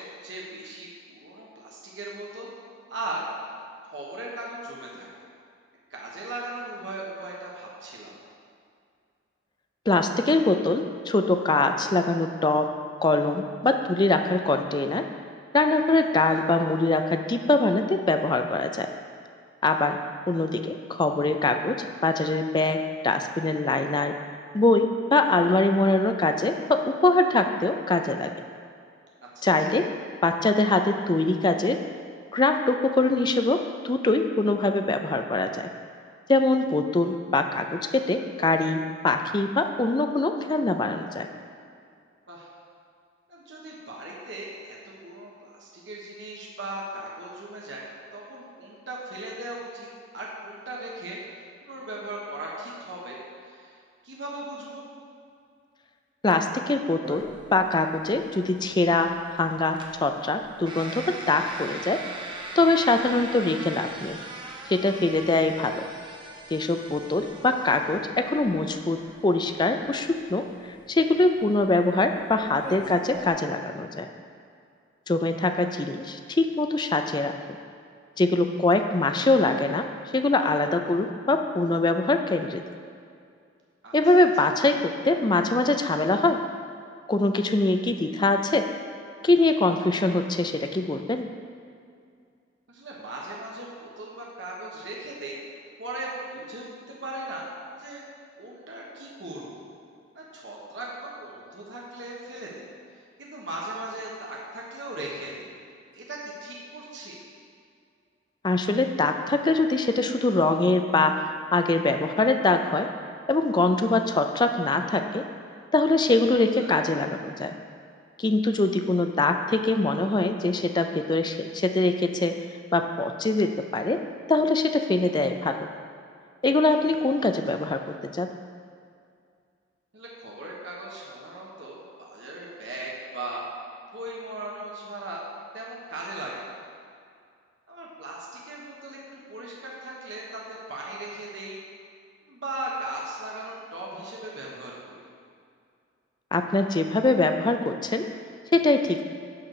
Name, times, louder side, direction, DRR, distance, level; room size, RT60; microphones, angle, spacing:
voice 1, 0.0-2.5 2.9-3.3 3.9-5.3 5.9-8.2 16.3-16.4 29.3-29.5 42.3-42.5 43.3-49.9 50.1-53.8 54.0-54.8 63.2-63.3 83.8-84.0 92.7-95.4 95.8-98.0 98.4-99.7 100.1-102.7 103.0-105.5 105.9-107.2 113.8-113.9 116.6-116.7 129.9-133.5 133.9-135.2 135.5-136.6 137.7-141.6 142.3-144.9, right 1 dB, 75° right, -3 dB, 1.3 m, -38 dB
voice 2, 9.9-12.7 13.0-15.1 15.5-18.9 19.6-20.0 20.3-24.1 24.5-28.3 29.4-29.9 30.2-31.8 32.3-35.7 36.3-41.3 56.2-57.3 57.5-62.0 62.6-64.2 64.7-65.8 66.5-70.5 70.9-74.1 75.1-77.4 78.2-79.9 80.1-82.6 83.9-86.4 87.1-88.7 89.2-91.3 108.4-111.2 111.5-112.9 113.3-115.2 115.7-117.6 118.2-122.4 122.7-124.0 124.3-125.7 126.4-127.8 128.1-128.3 146.3-148.1 148.5-149.0, left 2 dB, 25° left, 7 dB, 0.4 m, -23 dB
sound 1, 57.0-73.3, right 2 dB, 25° right, 0.8 m, -41 dB
11.5 x 3.9 x 6.5 m, 2.3 s
head